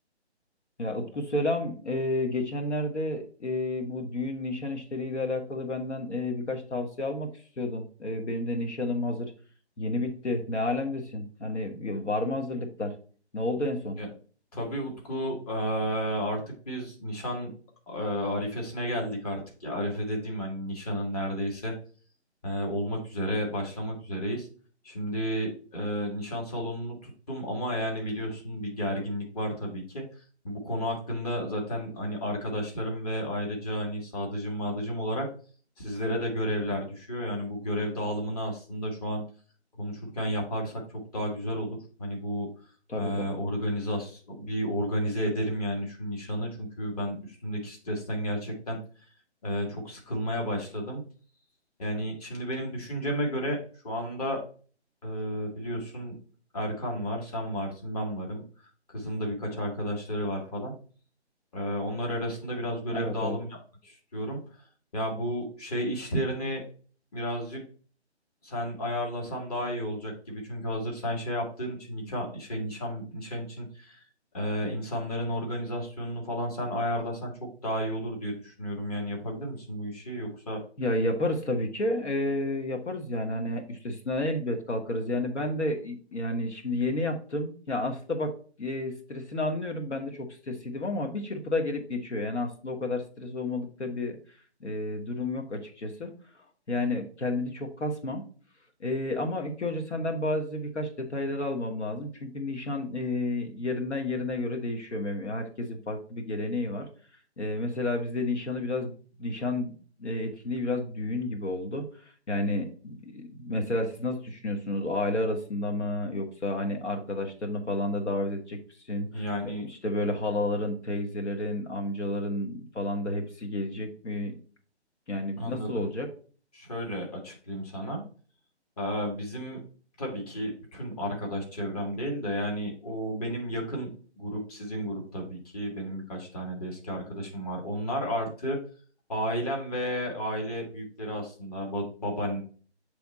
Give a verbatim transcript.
Ya Utku selam. Ee, geçenlerde e, bu düğün nişan işleriyle alakalı benden e, birkaç tavsiye almak istiyordum. E, benim de nişanım hazır. Yeni bitti. Ne alemdesin? Hani var mı hazırlıklar? Ne oldu en son? Ya, tabii Utku, eee, artık biz nişan eee, arifesine geldik artık. Ya arife dediğim hani nişanın neredeyse eee, olmak üzere, başlamak üzereyiz. Şimdi eee, nişan salonunu tuttum ama yani biliyorsun bir gerginlik var tabii ki. Bu konu hakkında zaten hani arkadaşlarım ve ayrıca hani sadıcım madıcım olarak sizlere de görevler düşüyor. Yani bu görev dağılımını aslında şu an konuşurken yaparsak çok daha güzel olur. Hani bu ee, Tabii tabii. organizas bir organize edelim yani şu nişanı, çünkü ben üstümdeki stresten gerçekten e, çok sıkılmaya başladım. Yani şimdi benim düşünceme göre şu anda e, biliyorsun Erkan var, sen varsın, ben varım. Kızın da birkaç arkadaşları var falan. E, onlar arasında biraz görev Evet dağılımı evet. yapmak istiyorum. Ya bu şey işlerini birazcık sen ayarlasan daha iyi olacak gibi. Çünkü hazır sen şey yaptığın için, nikah şey nişan nişan için e, insanların organizasyonunu falan sen ayarlasan çok daha iyi olur diye düşünüyorum. Yani yapabilir misin bu işi, yoksa? Ya yaparız tabii ki. Ee, yaparız yani hani üstesinden elbet kalkarız. Yani ben de yani şimdi yeni yaptım. Ya aslında bak e, stresini anlıyorum. Ben de çok stresliydim ama bir çırpıda gelip geçiyor. Yani aslında o kadar stres olmadıkta bir e, durum yok açıkçası. Yani kendini çok kasma. E, ama ilk önce senden bazı birkaç detayları almam lazım. Çünkü nişan e, yerinden yerine göre değişiyor. Yani herkesin farklı bir geleneği var. E, mesela bizde nişanı biraz nişan e, etkinliği biraz düğün gibi oldu. Yani e, mesela siz nasıl düşünüyorsunuz? Aile arasında mı yoksa hani arkadaşlarını falan da davet edecek misin? Yani İşte böyle halaların, teyzelerin, amcaların falan da hepsi gelecek mi? Yani nasıl anladım. olacak? Şöyle açıklayayım sana. Ee, bizim tabii ki bütün arkadaş çevrem değil de yani o benim yakın grup, sizin grup, tabii ki benim birkaç tane de eski arkadaşım var. Onlar artı ailem ve aile büyükleri, aslında ba- babaannem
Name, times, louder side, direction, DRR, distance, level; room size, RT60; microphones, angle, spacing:
voice 1, 0.8-7.3 7.6-9.3 9.8-12.9 13.3-14.0 42.9-43.3 62.9-63.4 80.8-88.3 88.6-94.2 94.6-96.1 96.7-98.2 98.8-106.8 107.4-118.6 118.9-124.3 125.1-126.1, left 2 dB, 80° left, 4 dB, 1.5 m, -31 dB
voice 2, 14.5-16.4 16.7-17.5 17.9-21.7 22.4-24.5 24.8-35.3 35.8-39.2 39.8-42.5 42.9-48.8 49.4-51.0 51.8-54.4 55.0-56.2 56.5-60.7 61.5-63.6 63.8-64.7 64.9-66.6 67.1-67.6 68.4-74.1 74.3-80.6 119.1-119.7 125.4-125.9 126.5-128.0 128.8-129.6 130.0-133.9 134.2-138.6 139.1-142.4, equal, 35° left, 0 dB, 1.8 m, -32 dB
7.7 x 3.5 x 4.2 m, 0.42 s
hypercardioid pair, 165°, 34 cm